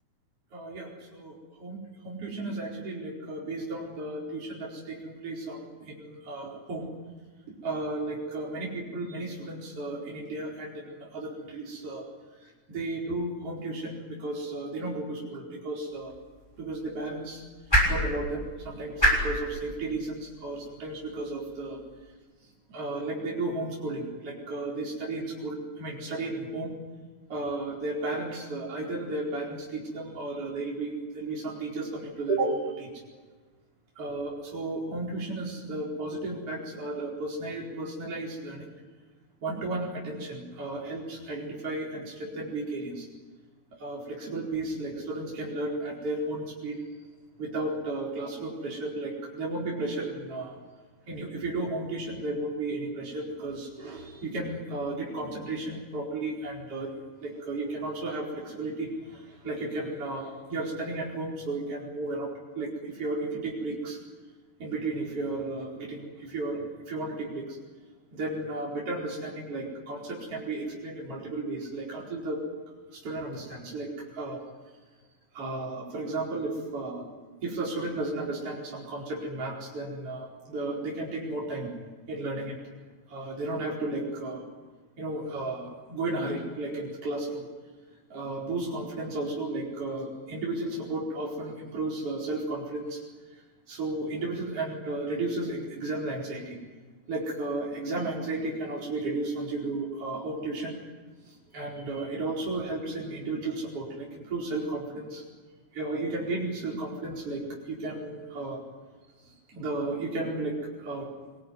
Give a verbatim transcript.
Uh, yeah, so home home tuition is actually like uh, based on the tuition that's taking place on in uh, home. Uh, like uh, many people, many students uh, in India and in other countries, uh, they do home tuition because uh, they don't go to school because uh, because their parents don't allow them. Sometimes because of safety reasons, or sometimes because of the uh, like they do homeschooling, like uh, they study in school, I mean study in home. Uh, their parents, uh, either their parents teach them, or uh, there'll be there'll be some teachers coming to their home to teach. Uh, so home tuition is the positive impacts are uh, personal, personalized learning, one-to-one attention, uh, helps identify and strengthen weak areas. Uh, flexible pace, like students can learn at their own speed without uh, classroom pressure. Like there won't be pressure in, uh, in you. If you do home tuition, there won't be any pressure because you can uh, get concentration properly, and uh, like uh, you can also have flexibility. Like you can uh, you're studying at home, so you can move around. Like if you're you can take breaks in between if you're uh, getting if you're if you want to take breaks, then uh, better understanding, like concepts can be explained in multiple ways, like until the student understands. Like uh, uh, for example, if uh, if the student doesn't understand some concept in maths, then uh, the, they can take more time in learning it. Uh, they don't have to like uh, you know uh, go in a hurry like in the classroom. Uh, boost confidence also, like uh, individual support often improves uh, self confidence. So individual and uh, reduces ex- exam anxiety. Like uh, exam anxiety can also be reduced once you do uh, home tuition, and uh, it also helps in individual support, like improve self confidence. You know, you can gain self confidence, like you can uh, the you can like uh,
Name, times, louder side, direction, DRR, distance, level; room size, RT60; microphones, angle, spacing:
voice 1, 0.5-6.9 7.6-12.0 12.4-16.1 16.6-17.4 17.8-21.8 22.7-26.8 27.3-32.9 34.0-38.7 39.4-43.1 43.8-46.8 47.4-50.6 51.1-56.9 57.2-64.0 64.6-67.6 68.1-72.4 72.9-74.4 75.3-77.0 77.4-81.7 82.1-82.6 83.1-84.4 85.0-87.4 88.1-93.0 93.7-96.6 97.1-100.7 101.2-105.2 105.7-108.6 109.2-111.1, right 2 dB, 45° right, -4 dB, 5.6 m, -34 dB
sound 1, 15.9-22.1, equal, 5° left, 6.4 m, -31 dB
26.0 x 20.5 x 9.6 m, 1.4 s
omnidirectional pair, 3.6 m